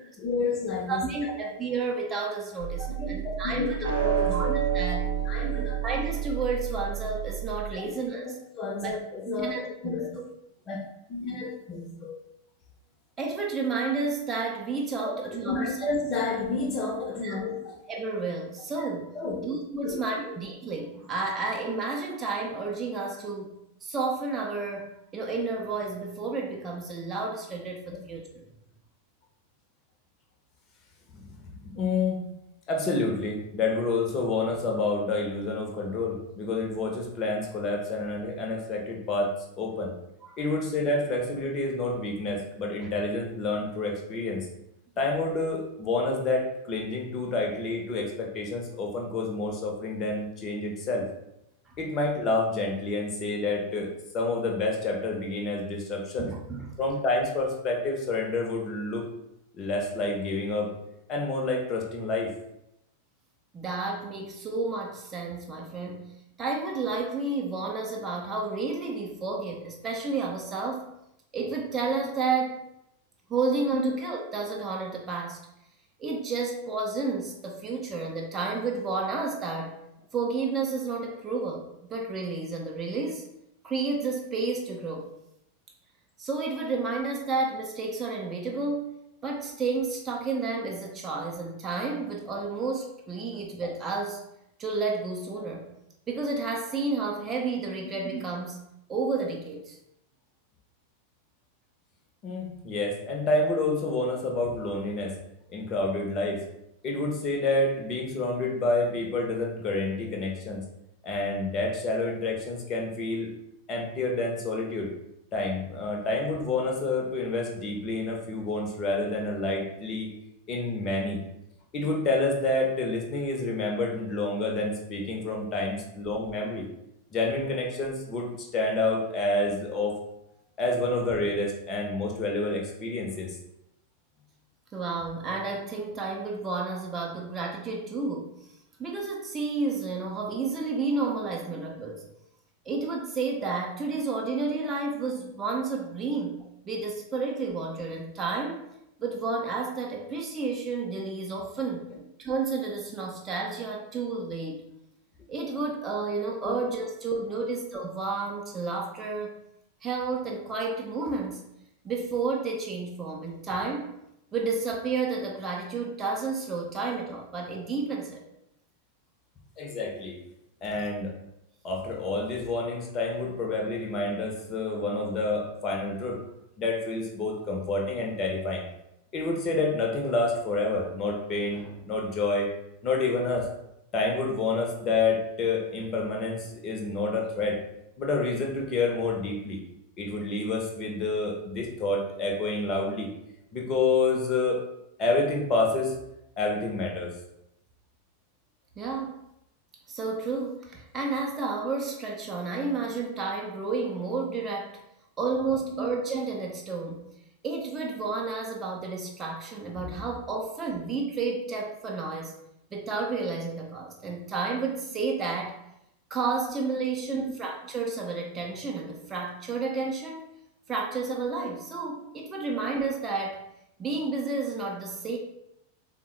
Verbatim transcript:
Uh, may appear without us noticing. And time with the book warns us that kindness towards oneself is not laziness, but maintenance also. It would remind us that we talked to ourselves ever will. So, those words matter deeply. I, I imagine time urging us to soften our you know, inner voice before it becomes the loudest regret for the future. Mm, absolutely. That would also warn us about the illusion of control because it watches plans collapse and une- unexpected paths open. It would say that flexibility is not weakness but intelligence learned through experience. Time would uh, warn us that clinging too tightly to expectations often cause more suffering than change itself. It might laugh gently and say that uh, some of the best chapters begin as disruptions. From time's perspective, surrender would look less like giving up and more like trusting life. That makes so much sense, my friend. Time would likely warn us about how rarely we forgive, especially ourselves. It would tell us that holding on to guilt doesn't honor the past. It just poisons the future, and the time would warn us that forgiveness is not approval, but release, and the release creates a space to grow. So it would remind us that mistakes are inevitable, but staying stuck in them is a choice, and time would almost plead with us to let go sooner because it has seen how heavy the regret becomes over the decades. Hmm, yes, and time would also warn us about loneliness in crowded lives. It would say that being surrounded by people doesn't guarantee connections, and that shallow interactions can feel emptier than solitude. Time, uh, time would warn us uh, to invest deeply in a few bonds rather than a lightly in many. It would tell us that listening is remembered longer than speaking from time's long memory. Genuine connections would stand out as of as one of the rarest and most valuable experiences. Wow, and I think time would warn us about the gratitude too, because it sees, you know, how easily we normalize miracles. It would say that today's ordinary life was once a dream we desperately wanted, and time would warn us that appreciation delays often turns into this nostalgia too late. It would, uh, you know, urge us to notice the warmth, laughter, health, and quiet moments before they change form. In time would disappear that the gratitude doesn't slow time at all, but it deepens it. Exactly. And after all these warnings, time would probably remind us uh, one of the final truth that feels both comforting and terrifying. It would say that nothing lasts forever, not pain, not joy, not even us. Time would warn us that uh, impermanence is not a threat, but a reason to care more deeply. It would leave us with uh, this thought echoing loudly because uh, everything passes, everything matters. Yeah. So true. And as the hours stretch on, I imagine time growing more direct, almost urgent in its tone. It would warn us about the distraction, about how often we trade depth for noise without realizing the cost. And time would say that cause stimulation fractures our attention, and the fractured attention fractures our lives. So it would remind us that being busy is not the same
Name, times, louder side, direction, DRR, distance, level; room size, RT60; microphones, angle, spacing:
voice 1, 0.2-1.3 2.8-4.5 5.2-5.8 7.8-7.9 8.6-10.1 10.7-12.2 15.0-17.8 19.1-19.5 19.8-20.3 31.1-32.3 32.7-39.9 40.4-44.5 45.0-51.1 51.8-56.3 56.8-59.0 59.5-60.8 61.1-62.3 73.7-73.9 102.2-105.2 105.5-106.4 106.8-110.6 111.0-113.3 113.7-114.9 115.3-120.1 120.5-121.2 121.7-126.7 127.1-130.0 130.6-133.4 151.9-152.0 156.4-156.6 169.6-170.2 170.6-171.1 171.6-176.2 176.6-178.7 179.1-182.5 182.8-183.5 183.9-187.6 188.0-189.6 190.0-193.1 193.5-194.6 195.0-196.0 196.4-197.1 205.6-205.8 209.8-209.9 217.2-217.3, left 3 dB, 30° left, 1 dB, 0.7 m, -29 dB
voice 2, 0.9-3.9 4.2-5.1 5.8-8.4 8.8-8.9 9.3-10.2 13.2-15.7 17.2-17.4 17.9-19.1 19.4-23.5 23.8-28.4 40.2-40.4 56.2-56.8 63.5-66.1 66.4-70.9 71.3-72.6 73.3-75.4 76.0-79.8 80.1-83.2 83.6-85.1 86.2-88.9 89.2-94.2 94.6-95.7 96.1-98.6 98.9-99.8 134.7-138.4 138.8-142.0 142.7-148.6 149.0-151.9 152.2-154.6 155.3-159.3 159.8-161.4 161.8-163.9 164.3-168.2 198.8-199.2 199.9-204.8 205.2-207.0 207.4-212.3 212.7-215.6 216.1-220.3 220.7-223.4 223.8-225.2, right 4 dB, 20° right, 0 dB, 0.4 m, -31 dB
sound 1, 2.6-7.7, right 9 dB, 75° right, 0.7 m, -29 dB
3.5 x 2.1 x 3.0 m, 0.82 s
figure-of-eight pair, 90°, 0 cm